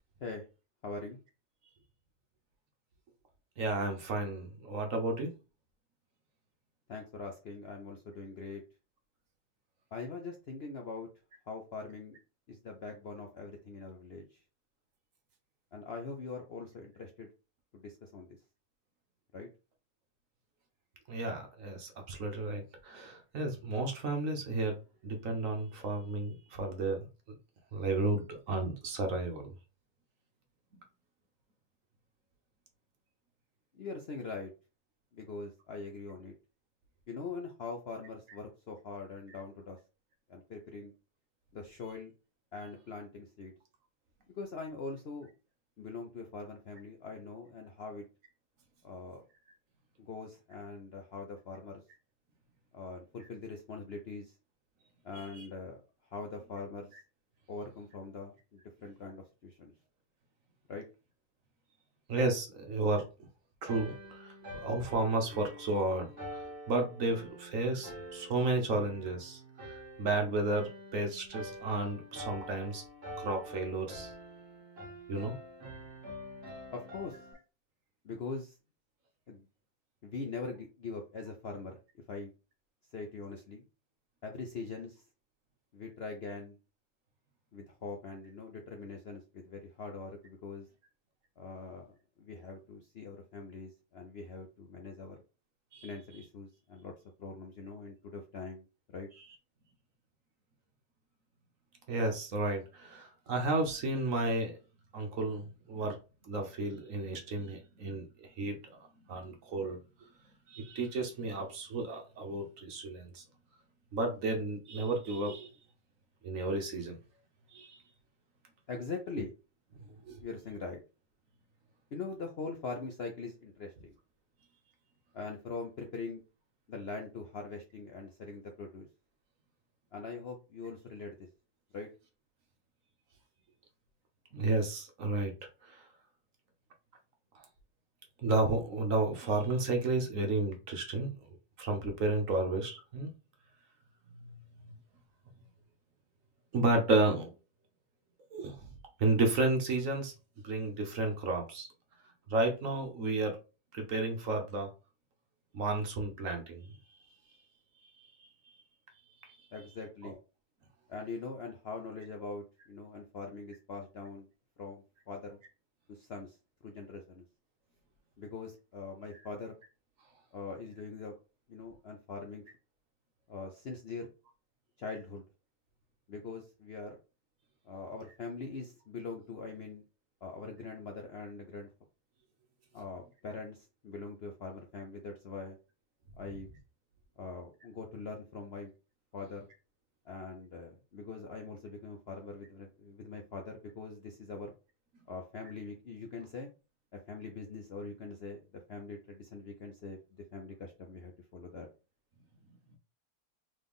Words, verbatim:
Hey, how are you? Yeah, I'm fine. What about you? Thanks for asking. I'm also doing great. I was just thinking about how farming is the backbone of everything in our village. And I hope you are also interested to discuss on this, right? Yeah, yes, absolutely right. Yes, most families here depend on farming for their livelihood and survival. You are saying right, because I agree on it. You know, and how farmers work so hard and down to dusk and preparing the soil and planting seeds. Because I'm also belong to a farmer family, I know and how it uh, goes and how the farmers uh, fulfill the responsibilities and uh, how the farmers overcome from the different kind of situations, right? Yes, you are true. Our farmers work so hard, but they face so many challenges: bad weather, pests, and sometimes crop failures. You know. Of course, because uh, we never gi- give up as a farmer, if I say it honestly. Every seasons we try again with hope and you know determinations with very hard work, because uh, we have to see our families and we have to manage our financial issues and lots of problems you know in today's time, right? Yes, right. I have seen my uncle work the field in extreme in heat and cold. It teaches me abso- about resilience, but they n- never give up in every season. Exactly, you're saying right. You know, the whole farming cycle is interesting, and from preparing the land to harvesting and selling the produce. And I hope you also relate this, right? Yes, right. The, ho- the farming cycle is very interesting from preparing to harvest. Hmm. But uh, in different seasons, bring different crops. Right now, we are preparing for the monsoon planting. Exactly. And you know, and how knowledge about, you know, and farming is passed down from father to sons through generations. Because uh, my father uh, is doing the, you know, and farming uh, since their childhood. Because we are, uh, our family is belong to, I mean, uh, our grandmother and grand uh, parents belong to a farmer family. That's why I uh, go to learn from my father, and uh, because I'm also become a farmer with my, with my father, because this is our uh, family. We, you can say a family business, or you can say the family tradition. We can say the family custom. We have to follow that.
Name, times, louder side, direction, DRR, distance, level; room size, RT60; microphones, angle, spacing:
voice 1, 0.8-1.2 6.9-8.6 9.9-11.1 11.5-12.2 12.5-14.4 15.7-17.3 17.7-18.4 19.3-19.5 33.7-34.5 35.1-36.3 37.1-39.8 40.3-40.9 41.5-42.1 42.5-43.5 44.4-45.3 45.8-48.0 48.8-49.2 50.0-51.8 52.7-54.3 55.0-55.8 56.1-56.9 57.5-59.7 60.7-60.8 76.7-77.2 78.0-78.6 79.3-79.5 80.0-81.8 82.1-82.3 82.9-83.6 84.2-85.0 85.7-86.6 87.5-90.7 91.4-95.2 95.8-96.9 97.2-98.6 98.9-99.1 118.7-119.3 120.2-120.8 121.9-123.9 125.1-126.2 126.7-128.9 129.9-131.3 131.7-131.9 159.5-160.2 160.9-164.3 164.6-165.4 165.9-166.4 166.6-167.2 168.2-169.5 170.3-171.2 171.5-172.5 173.3-174.1 174.8-175.3 176.1-177.0 177.6-179.8 180.2-181.7 182.7-185.6 186.2-186.5 187.2-188.7 189.1-189.5 190.1-194.5 195.1-196.5 196.9-198.4 198.7-201.7, left 4 dB, 60° left, 3 dB, 0.7 m, -43 dB
voice 2, 3.6-5.3 21.1-27.4 27.7-29.5 55.4-55.5 62.1-63.0 63.6-66.4 66.7-72.8 73.2-74.1 75.1-75.3 95.7-95.9 101.9-104.6 104.9-106.0 106.2-108.1 108.4-109.8 110.5-113.2 113.9-115.5 116.2-117.0 117.5-117.8 120.1-120.2 134.3-135.3 135.6-135.8 138.2-141.1 141.6-143.1 146.5-147.3 148.3-148.7 149.0-150.1 150.4-151.7 152.3-153.4 153.7-154.7 155.5-156.7, right 2 dB, 60° right, 4 dB, 1.2 m, -32 dB
sound 1, 63.7-77.3, equal, 40° right, 1.5 m, -47 dB
3.9 x 3.2 x 3.5 m, 0.31 s
omnidirectional pair, 1.7 m